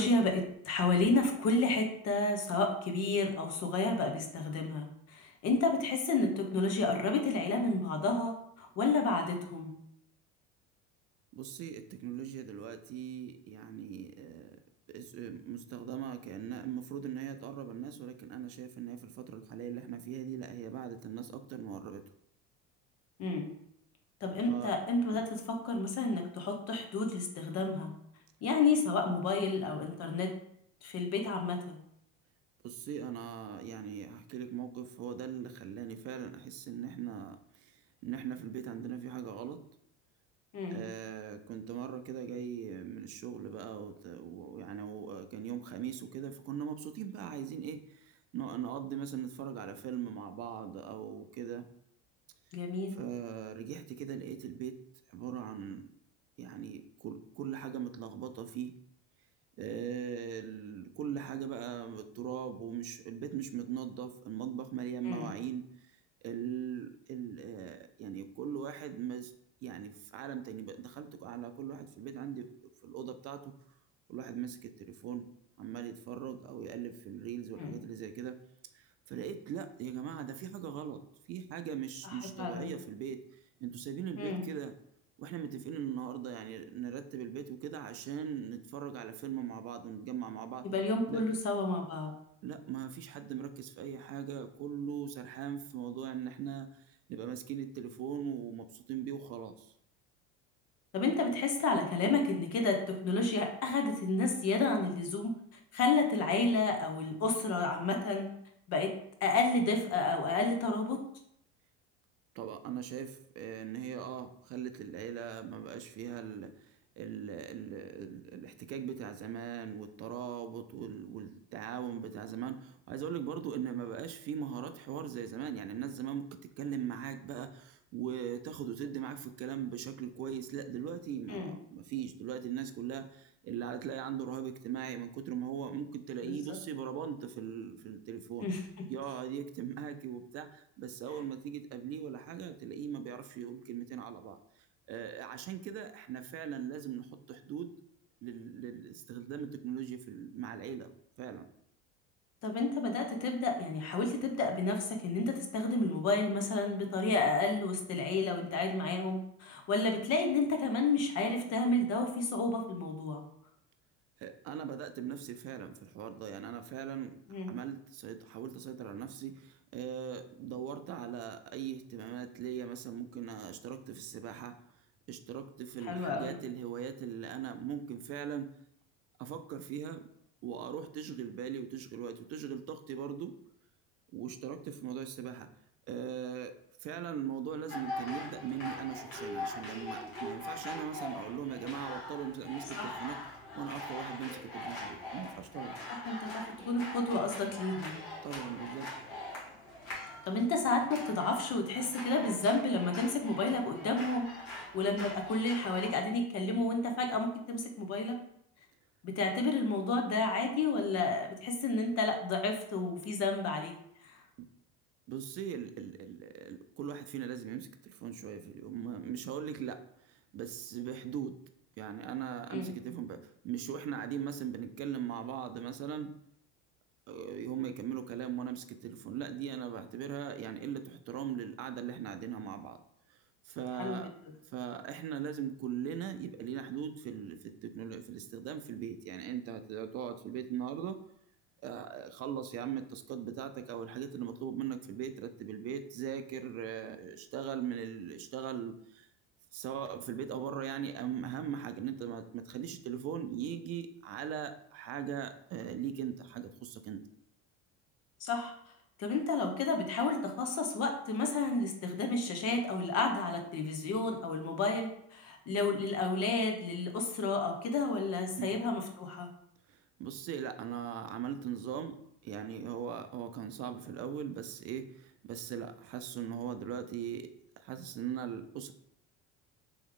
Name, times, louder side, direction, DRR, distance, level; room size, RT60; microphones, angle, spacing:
voice 1, 0.0-9.8 23.2-23.5 24.2-27.9 28.4-30.3 30.8-31.8 40.5-40.8 52.5-52.9 65.0-65.3 77.6-77.8 82.0-82.7 84.2-84.4 90.6-92.1 100.9-105.4 105.7-108.3 108.7-111.0 131.3-131.5 136.2-136.6 138.4-138.9 152.4-163.2 167.3-167.5 175.8-176.4 192.8-193.0 195.9-198.0 200.3-204.3 204.5-208.1 209.0-213.7 222.5-222.7 233.8-234.1 258.2-258.5 259.0-269.3, left 3 dB, 45° left, 4 dB, 0.9 m, -31 dB
voice 2, 11.3-14.5 14.9-22.0 24.5-24.7 25.1-25.2 32.6-37.4 38.0-39.6 40.7-48.1 48.3-51.7 52.9-54.8 55.1-55.9 56.4-58.7 59.6-65.7 66.2-69.3 69.6-73.4 74.1-75.3 75.6-78.4 78.7-81.0 81.3-83.2 83.6-84.7 85.2-90.7 91.1-91.2 92.4-96.7 97.1-99.7 112.4-116.5 117.0-138.5 138.9-144.4 144.9-147.7 148.2-150.9 151.2-151.5 164.2-167.1 167.5-174.6 175.1-178.5 179.2-180.0 180.4-183.3 184.1-185.5 185.9-186.5 186.8-195.7 198.2-198.9 214.4-214.5 215.1-219.8 220.3-221.4 221.8-226.1 227.1-232.8 233.5-234.1 234.5-241.0 241.6-249.1 249.5-257.0 268.4-268.5 270.0-272.0 272.2-277.3 277.6-278.7, right 9 dB, 45° right, 9 dB, 0.5 m, -40 dB
sound 1, 187.7-205.9, left 2 dB, 65° left, 1.6 m, -43 dB
3.5 x 3.1 x 3.7 m, 0.72 s
supercardioid pair, 90°, 34 cm